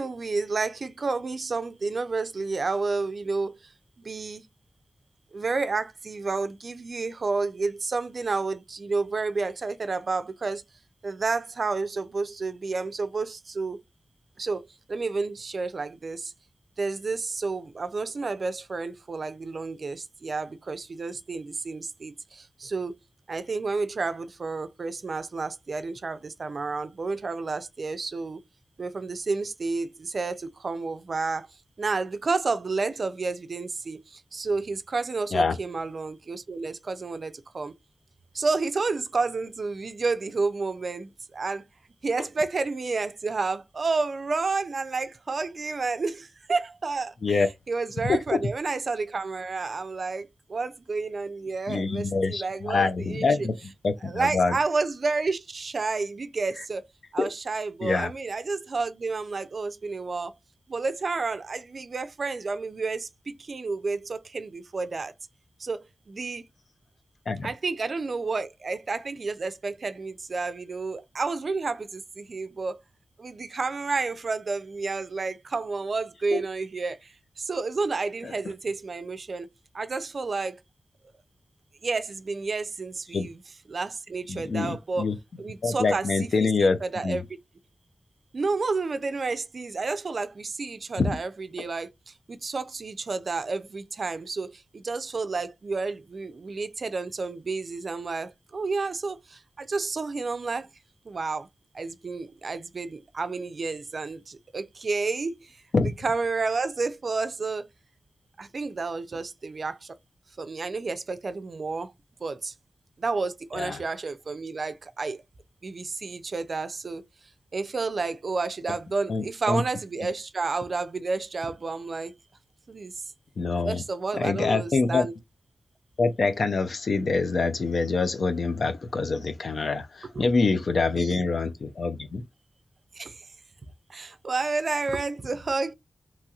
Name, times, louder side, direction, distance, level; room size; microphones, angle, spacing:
voice 1, 0.0-3.7 4.0-4.4 5.3-10.6 11.0-13.8 14.4-16.3 16.8-23.0 23.3-28.4 28.8-31.5 31.8-37.7 38.3-41.6 42.0-53.5 54.0-56.9 57.1-60.3 60.7-65.1 65.6-65.8 66.1-66.4 67.4-72.8 73.2-79.5 79.7-80.6 81.8-83.4 83.7-85.1 85.4-86.3 86.6-87.2 88.3-100.7 101.1-101.5 101.7-107.7 108.4-110.0 110.4-111.9 112.2-112.5 113.0-115.2 115.6-117.0 117.5-122.1 122.7-123.0 123.6-125.1 130.1-130.2 131.0-131.2 132.9-133.3 133.9-135.7, right 4 dB, 55° right, 0.4 m, -30 dB
voice 2, 48.0-48.4 51.7-53.5 53.8-54.6 57.2-57.3 57.8-58.1 67.3-67.5 76.3-76.4 78.2-78.3 83.1-83.3 84.3-85.1 85.6-87.2 91.0-91.2 105.7-105.9 113.5-113.8 119.1-119.6 123.4-123.8 124.2-125.1 126.0-132.2, left 4 dB, 65° left, 0.4 m, -25 dB
2.9 x 2.8 x 2.3 m
wide cardioid pair, 95°, 0 cm